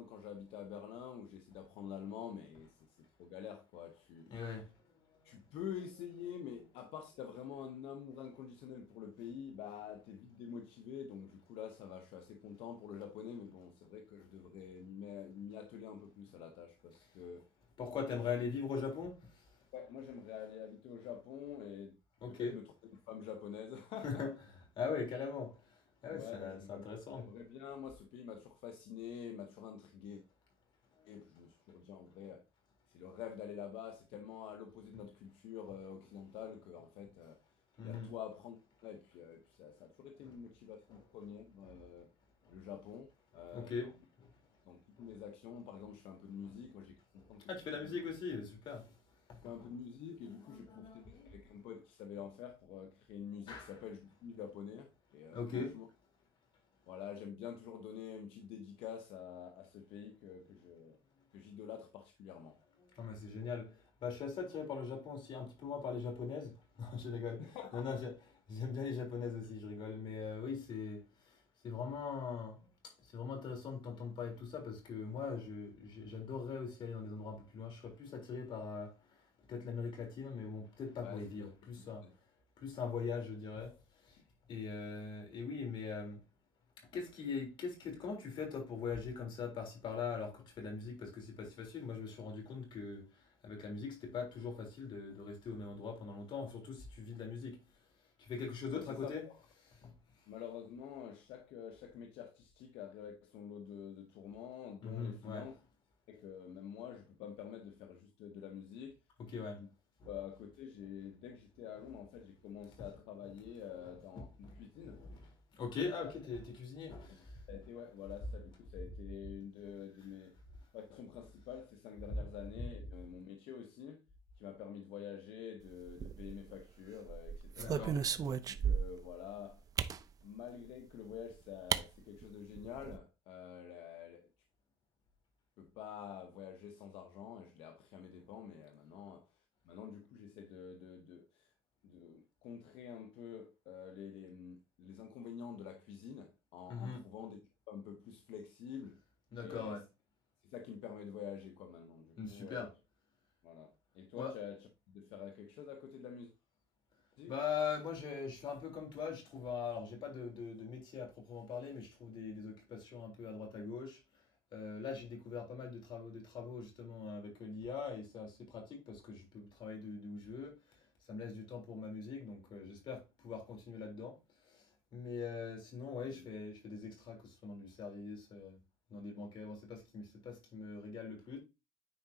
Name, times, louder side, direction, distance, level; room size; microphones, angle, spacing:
voice 1, 0.0-4.4 5.2-17.5 19.7-22.0 22.3-22.7 23.1-24.3 26.1-26.9 27.1-30.2 31.1-32.5 32.9-37.4 37.8-42.1 42.5-43.9 44.6-47.5 47.8-48.0 49.4-55.9 56.9-61.0 61.3-62.6 67.4-67.9 81.0-81.5 81.8-82.1 84.2-84.3 98.7-99.4 100.3-105.5 106.1-109.0 109.5-109.7 110.1-115.0 115.9-116.1 117.5-120.4 120.7-124.0 124.4-127.9 128.5-129.6 130.2-134.3 135.6-141.5 141.8-147.4 147.7-149.0 149.4-149.8 150.4-152.7 153.4-156.3 157.2-157.3 176.1-176.3, left 8 dB, 90° left, 0.8 m, -48 dB
voice 2, 4.3-4.7 5.1-5.4 17.8-19.5 22.2-22.5 24.0-24.3 24.8-27.2 31.0-31.1 37.8-38.1 40.2-40.4 40.9-41.0 41.6-41.8 42.4-42.6 43.5-43.9 44.2-44.3 45.0-45.1 47.5-48.9 49.3-49.7 50.4-51.4 53.5-53.7 55.3-55.8 63.0-67.5 67.7-71.4 71.6-79.2 79.5-82.1 82.6-83.8 84.0-84.2 84.5-86.2 86.9-97.6 98.2-99.2 99.6-99.9 104.8-105.5 109.3-109.7 110.0-110.1 114.4-117.4 127.6-127.9 146.7-147.0 149.3-149.8 152.2-152.7 154.2-154.3 157.3-164.0 164.5-170.5 171.1-174.2 174.4-174.7 174.9-178.6 178.9-181.4, left 5 dB, 60° left, 3.6 m, -42 dB
sound 1, 125.9-126.6 127.1-129.1 129.8-130.0 131.1-131.2 131.7-131.9 132.2-132.3 132.6-133.0, right 7 dB, 40° right, 0.6 m, -35 dB
9.5 x 4.8 x 2.8 m
cardioid pair, 100°, 9 cm